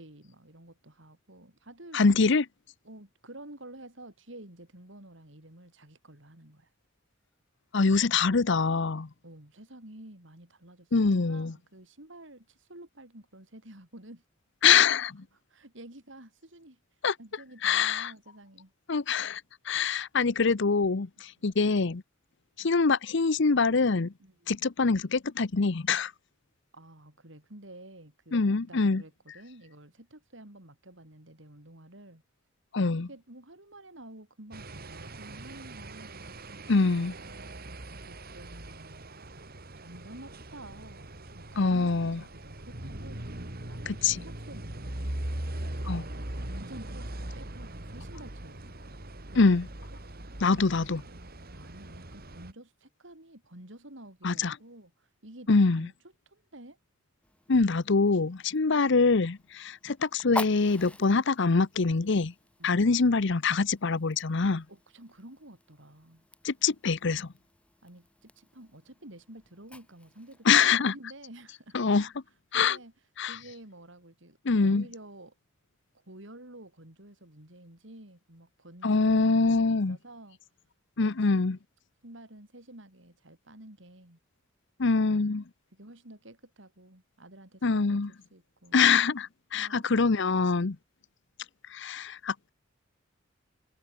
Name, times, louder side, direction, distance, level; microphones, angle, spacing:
voice 1, 0.0-2.4 2.8-6.7 9.2-14.2 15.5-16.8 17.2-18.7 21.4-21.5 24.2-24.6 26.7-32.2 32.9-36.4 36.9-39.1 39.8-45.4 45.9-48.7 49.2-49.4 51.5-55.9 56.3-56.8 62.6-62.8 64.7-66.2 67.8-70.5 70.7-72.1 72.5-72.9 73.3-75.3 75.9-80.4 81.0-81.4 82.0-84.2 84.9-85.3 85.7-88.0 88.3-88.8 89.5-90.1, right 1 dB, 70° right, 5.2 m, -50 dB
voice 2, 1.9-2.4 7.7-9.1 10.9-11.5 14.6-15.2 17.0-17.1 17.6-18.1 18.9-19.4 19.7-22.0 22.6-24.1 24.5-26.1 28.3-29.0 32.7-33.1 36.7-37.1 41.6-42.2 43.9-44.2 45.9-46.0 49.4-49.7 50.4-51.0 54.2-54.6 55.5-55.9 57.5-62.3 62.6-64.6 66.4-67.3 70.5-70.9 71.7-72.1 72.5-72.8 73.2-73.4 74.4-74.8 78.8-80.0 81.0-81.6 84.8-85.4 87.6-88.1 88.7-90.8 91.7-92.5, left 4 dB, 65° left, 0.8 m, -24 dB
sound 1, 34.5-52.5, right 1 dB, 50° right, 3.2 m, -41 dB
Fire, 57.2-70.5, left 1 dB, 5° left, 1.0 m, -45 dB
head